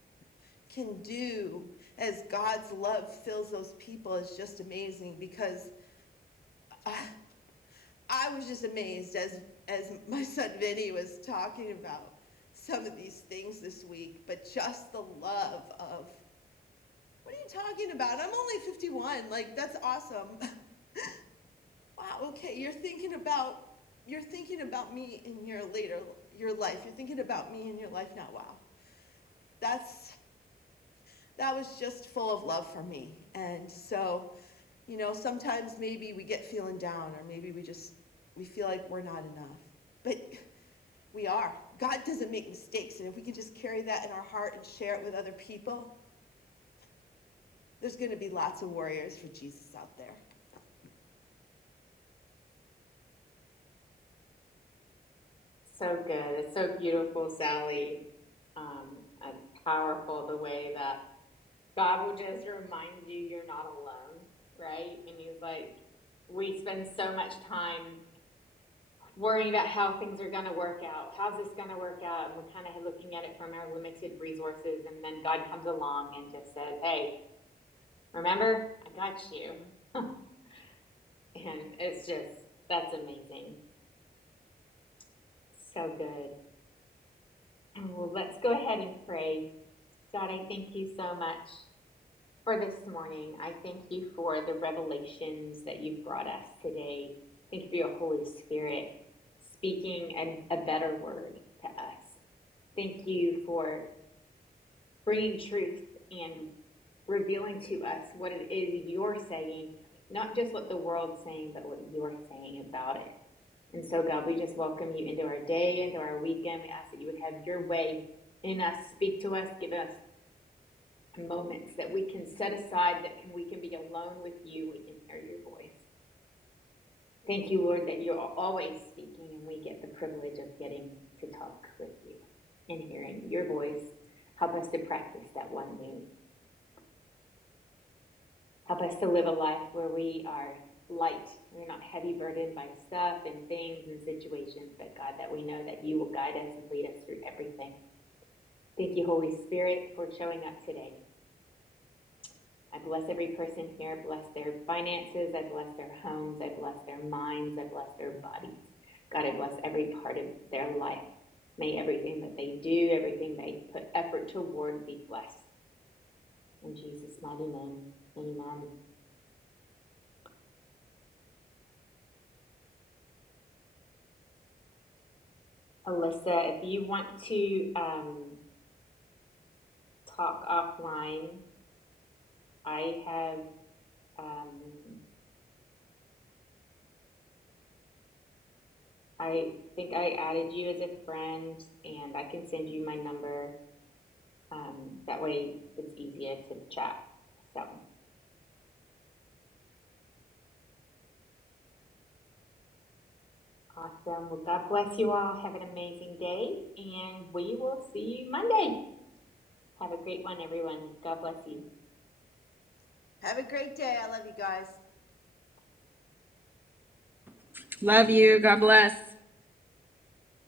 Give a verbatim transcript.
can do as God's love fills those people is just amazing, because I, I was just amazed as, as my son Vinny was talking about some of these things this week, but just the love of, what are you talking about? I'm only fifty-one, like, that's awesome. Wow, okay, you're thinking about, you're thinking about me in your later, your life. You're thinking about me in your life now, wow. That's, that was just full of love for me. And so, you know, sometimes maybe we get feeling down, or maybe we just, we feel like we're not enough. But we are. God doesn't make mistakes, and if we can just carry that in our heart and share it with other people, there's going to be lots of warriors for Jesus out there. So good. It's so beautiful, Sally, um, and powerful the way that God will just remind you you're not alone, right? And he's like, we spend so much time worrying about how things are going to work out. How's this going to work out? And we're kind of looking at it from our limited resources. And then God comes along and just says, hey, remember, I got you. And it's just, that's amazing. So good. Well, let's go ahead and pray. God, I thank you so much for this morning. I thank you for the revelations that you've brought us today. Thank you for your Holy Spirit speaking a, a better word to us. Thank you for bringing truth and revealing to us what it is you're saying, not just what the world's saying, but what you're saying about it. And so, God, we just welcome you into our day, into our weekend. We ask that you would have your way in us, speak to us, give us moments that we can set aside, that we can be alone with you, we can hear your voice. Thank you, Lord, that you're always speaking, and we get the privilege of getting to talk with you and hearing your voice. Help us to practice that one day. Help us to live a life where we are light. We're not heavy burdened by stuff and things and situations, but God, that we know that you will guide us and lead us through everything. Thank you, Holy Spirit, for showing up today. I bless every person here. Bless their finances. I bless their homes. I bless their minds. I bless their bodies. God, I bless every part of their life. May everything that they do, everything they put effort toward be blessed. In Jesus' mighty name, amen. Alyssa, if you want to um, talk offline, I have um, I think I added you as a friend, and I can send you my number. Um, that way it's easier to chat. So. Awesome. Well, God bless you all. Have an amazing day, and we will see you Monday. Have a great one, everyone. God bless you. Have a great day. I love you guys. Love you. God bless.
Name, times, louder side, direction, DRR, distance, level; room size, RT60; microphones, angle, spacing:
voice 1, 0.7-5.6 6.8-7.1 7.7-9.4 9.7-12.1 12.6-16.1 17.3-20.5 20.9-21.2 22.0-23.5 24.1-28.6 29.6-30.2 31.1-34.5 34.9-37.9 38.4-39.6 40.0-40.4 41.1-45.9 47.8-50.2 213.2-214.7, left 4 dB, 75° left, 7 dB, 1.3 m, -37 dB
voice 2, 55.8-58.0 58.6-59.4 59.7-61.0 61.8-64.2 64.6-65.7 66.3-68.0 69.0-77.1 78.1-80.1 80.5-80.7 81.3-82.2 82.7-83.6 85.7-86.3 87.7-89.5 90.1-91.7 92.5-97.1 97.5-98.8 99.6-101.3 101.6-102.0 102.7-103.8 105.1-105.8 106.1-106.5 107.1-109.7 110.1-113.1 113.7-118.0 118.4-119.9 121.1-124.8 125.1-125.7 127.2-130.9 131.2-132.2 132.7-133.8 134.4-136.0 138.7-140.6 140.9-147.7 148.8-150.9 152.7-158.5 158.9-161.0 161.6-165.3 166.6-166.9 167.2-167.8 168.2-168.7 175.8-178.4 180.1-181.4 182.6-183.4 184.2-185.0 189.2-189.5 189.8-191.6 191.8-193.5 194.5-196.4 196.7-197.0 197.5-197.7 203.7-208.7 209.8-211.6, left 1 dB, 30° left, 5 dB, 2.4 m, -35 dB
voice 3, 217.5-218.9, equal, 10° right, 10 dB, 0.5 m, -21 dB
16.0 x 8.9 x 5.5 m, 0.81 s
wide cardioid pair, 100°, 16 cm